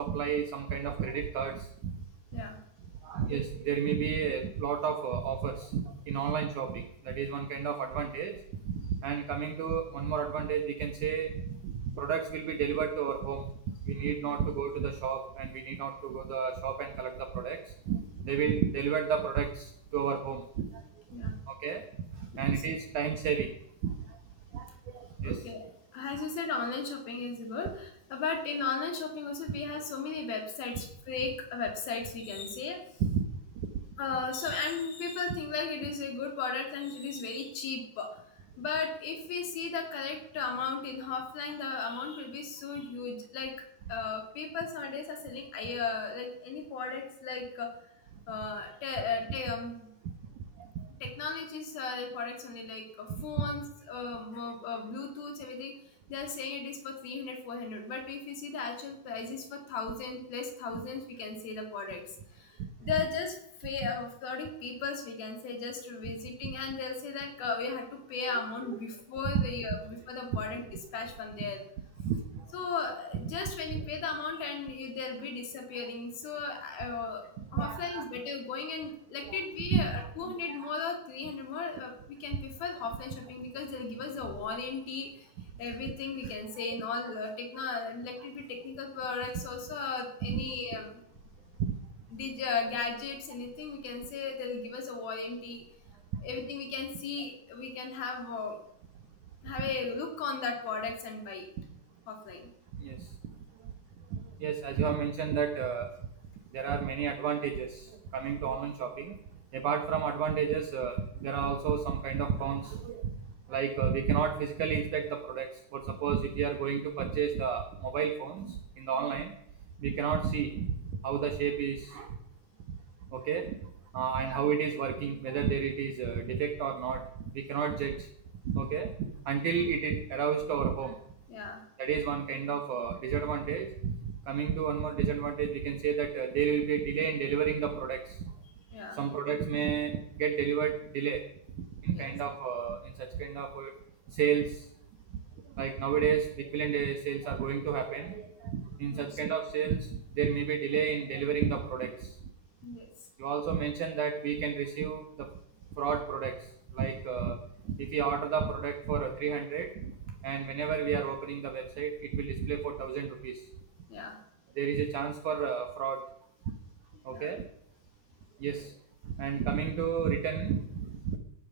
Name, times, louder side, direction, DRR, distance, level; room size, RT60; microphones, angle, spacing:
voice 1, 0.0-1.9 2.3-2.4 3.0-13.5 13.9-20.8 21.2-21.8 22.1-23.5 23.8-24.2 24.5-25.5 26.1-26.2 33.0-33.3 49.0-49.1 50.6-50.7 53.1-53.2 66.4-66.5 69.3-69.4 72.0-72.5 73.4-73.5 73.7-73.8 77.4-78.0 79.2-79.4 79.7-79.8 80.3-80.7 90.3-90.4 91.6-91.8 102.7-103.2 103.6-103.7 104.1-106.0 106.5-109.2 109.5-113.2 113.5-119.3 119.8-120.7 121.0-122.2 122.7-122.8 123.1-128.1 128.5-131.0 131.8-138.2 138.9-141.3 141.5-143.7 144.1-144.7 145.5-152.2 153.2-155.3 155.8-157.4 157.6-159.9 160.2-163.5 164.6-166.0 167.1-167.4 168.4-168.7 169.0-171.2, right 7 dB, 75° right, 8 dB, 1.8 m, -32 dB
voice 2, 25.2-25.6 25.9-33.0 34.0-38.2 38.6-43.5 43.9-47.7 48.3-49.9 51.0-55.7 56.1-71.6 72.5-77.2 77.5-81.9 82.2-85.3 85.6-91.0 92.1-95.6 96.2-98.6 99.4-101.5 102.1-102.5 108.4-108.5 124.2-124.4 131.3-131.6 138.7-139.0 142.0-142.1 148.9-149.1 152.6-152.9 163.9-164.2 167.1-167.4, left 4 dB, 60° left, 4 dB, 4.0 m, -36 dB
15.5 x 9.1 x 7.1 m, 0.75 s
omnidirectional pair, 5.0 m